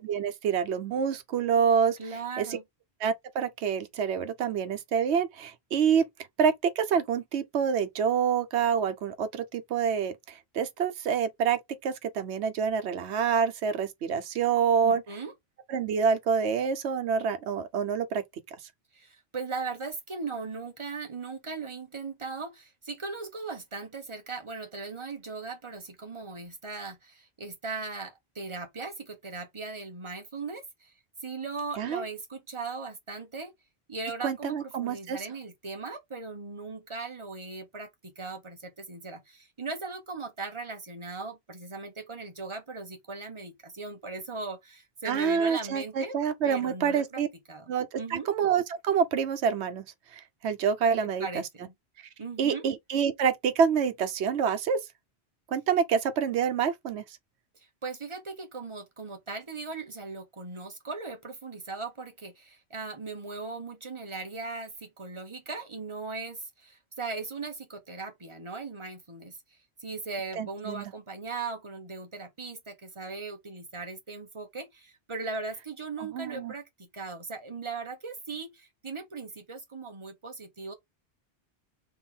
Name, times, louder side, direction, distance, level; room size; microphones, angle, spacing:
voice 1, 0.1-2.0 2.4-2.6 3.0-6.0 6.4-15.0 15.7-18.2 31.8-32.0 34.2-35.2 45.0-47.3 47.7-49.8 50.1-51.3 52.4-54.8 55.5-57.0 70.4-70.8 76.1-76.5, right 7 dB, 90° right, 1.0 m, -27 dB
voice 2, 2.0-2.6 14.8-15.3 18.9-30.9 31.2-33.5 33.9-46.2 46.4-47.2 47.5-48.3 51.0-51.7 52.2-52.6 57.5-69.4 69.8-80.7, right 4 dB, 30° right, 1.2 m, -38 dB
3.6 x 3.0 x 4.3 m
omnidirectional pair, 1.1 m